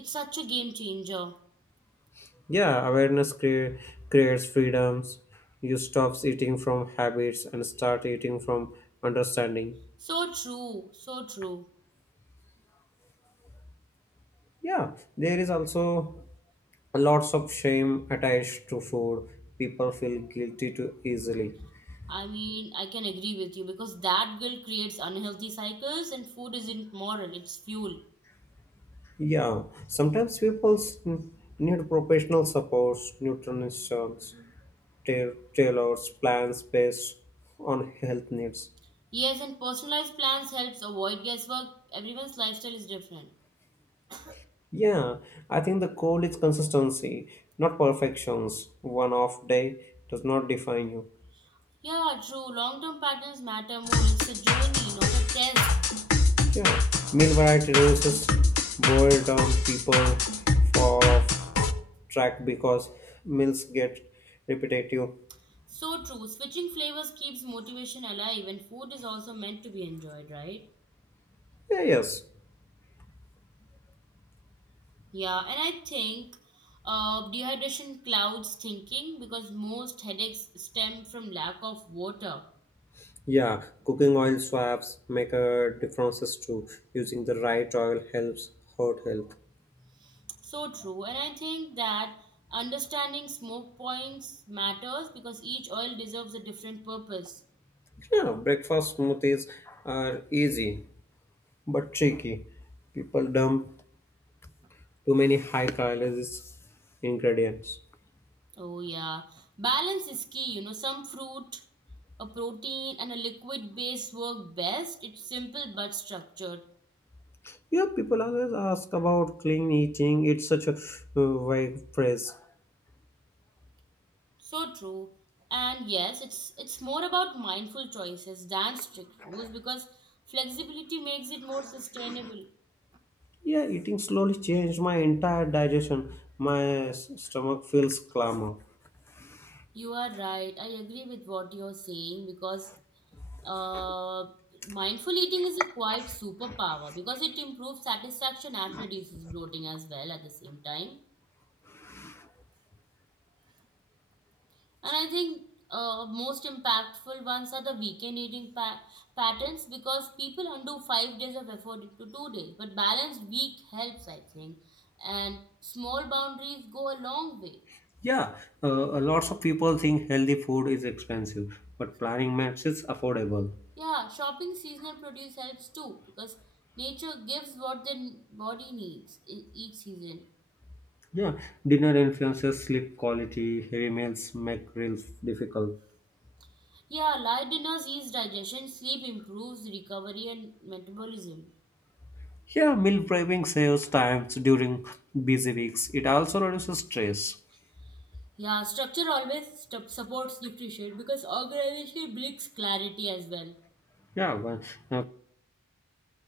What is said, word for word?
It's such a game changer. Yeah, awareness crea- creates freedoms. You stop eating from habits and start eating from understanding. So true, so true. Yeah, there is also lots of shame attached to food. People feel guilty too easily. I mean, I can agree with you because that guilt creates unhealthy cycles and food isn't moral, it's fuel. Yeah, sometimes people s- need professional supports, nutritionists, ta- tailors, plans based on health needs. Yes, and personalized plans helps avoid guesswork. Everyone's lifestyle is different. Yeah, I think the goal is consistency, not perfections. One off day does not define you. Yeah, true. Long-term patterns matter more. It's a journey, not a test. Yeah, meal variety reduces boiled down people fall off track because meals get repetitive. So true. Switching flavors keeps motivation alive, and food is also meant to be enjoyed, right? Yeah, yes. Yeah, and I think uh, dehydration clouds thinking because most headaches stem from lack of water. Yeah, cooking oil swaps make a differences too. Using the right oil helps heart health. So true. And I think that understanding smoke points matters because each oil deserves a different purpose. Yeah, breakfast smoothies are easy but tricky. People dump too many high calories ingredients. Oh, yeah. Balance is key. You know, some fruit, a protein, and a liquid base work best. It's simple but structured. Yeah, people always ask about clean eating. It's such a uh, vague phrase. So true. And yes, it's it's more about mindful choices than strict rules because flexibility makes it more sustainable. Yeah, eating slowly changed my entire digestion. My s- stomach feels calmer. You are right. I agree with what you're saying because uh, mindful eating is a quite superpower because it improves satisfaction and reduces bloating as well at the same time. And I think uh, most impactful ones are the weekend eating pa- patterns because people undo five days of effort into two days. But balanced week helps, I think. And small boundaries go a long way. Yeah, uh, lots of people think healthy food is expensive, but planning makes it affordable. Yeah, shopping seasonal produce helps too because nature gives what the body needs in each season. Yeah, dinner influences sleep quality. Heavy meals make meals difficult. Yeah, light dinners ease digestion, sleep improves recovery and metabolism. Yeah, meal prepping saves times during busy weeks. It also reduces stress. Yeah, structure always stu- supports nutrition because organization brings clarity as well. Yeah, when, uh,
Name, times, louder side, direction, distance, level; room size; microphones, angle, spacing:
voice 1, 0.0-1.3 10.0-11.6 22.1-28.0 34.3-34.5 39.1-43.3 44.1-44.4 51.8-55.7 65.7-70.6 75.1-76.3 76.8-82.4 90.4-92.1 92.5-97.4 108.6-111.6 112.2-116.6 124.5-125.1 125.5-129.8 130.3-132.4 139.7-142.7 143.4-144.3 144.6-151.0 154.8-155.4 155.7-164.5 165.0-167.5 173.8-176.3 176.8-180.2 186.9-191.5 198.4-203.6, right 3 dB, 20° right, 1.0 m, -34 dB
voice 2, 2.2-5.2 5.6-8.7 9.0-9.8 14.6-16.2 16.9-19.3 19.6-21.6 29.2-31.3 31.6-34.3 35.1-37.1 37.6-38.7 44.7-49.9 50.1-51.0 56.5-58.4 58.8-60.3 60.7-61.3 62.1-64.0 64.5-65.2 71.7-72.2 83.0-88.5 88.8-89.3 98.0-100.8 101.7-102.4 103.0-103.7 105.1-106.4 107.0-107.8 117.4-122.4 129.2-129.5 132.0-132.3 133.4-138.6 139.2-139.6 143.7-143.8 146.5-146.6 151.7-152.3 168.0-173.5 181.1-185.8 192.5-197.4 204.2-205.0, left 1 dB, 10° left, 0.3 m, -27 dB
sound 1, 53.9-61.7, left 3 dB, 85° left, 0.8 m, -23 dB
16.5 x 8.0 x 2.7 m
head